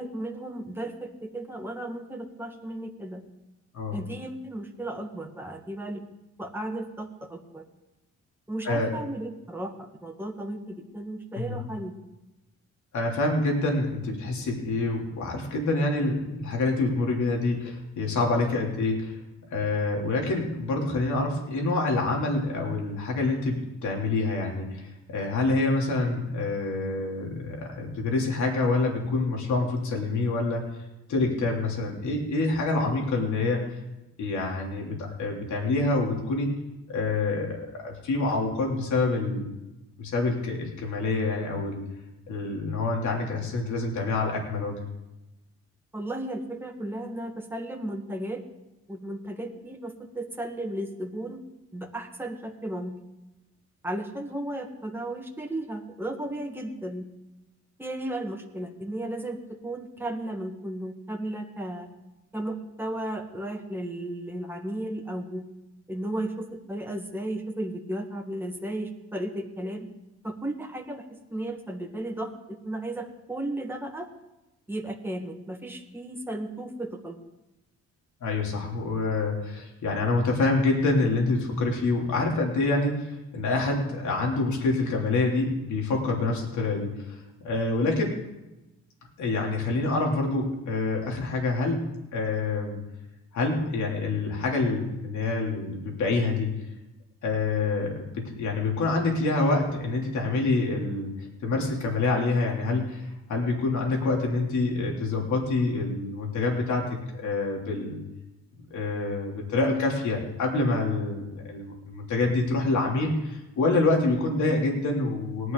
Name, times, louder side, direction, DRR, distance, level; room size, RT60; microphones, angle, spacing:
voice 1, 0.0-3.2 3.9-6.0 6.4-7.6 8.5-11.9 45.9-48.4 48.9-51.4 51.7-53.0 53.8-57.1 57.8-61.9 62.3-65.5 65.9-69.9 70.2-71.1 71.3-74.1 74.7-77.2, right 1 dB, 5° right, 2 dB, 1.8 m, -34 dB
voice 2, 12.9-19.1 19.5-30.6 31.1-33.8 34.2-36.5 36.9-39.4 40.0-41.8 42.3-44.8 78.2-88.2 89.2-92.8 93.3-96.5 97.2-108.0 108.7-115.5, left 3 dB, 70° left, -1 dB, 3.2 m, -27 dB
18.0 x 11.0 x 3.9 m, 0.98 s
cardioid pair, 90°, 30 cm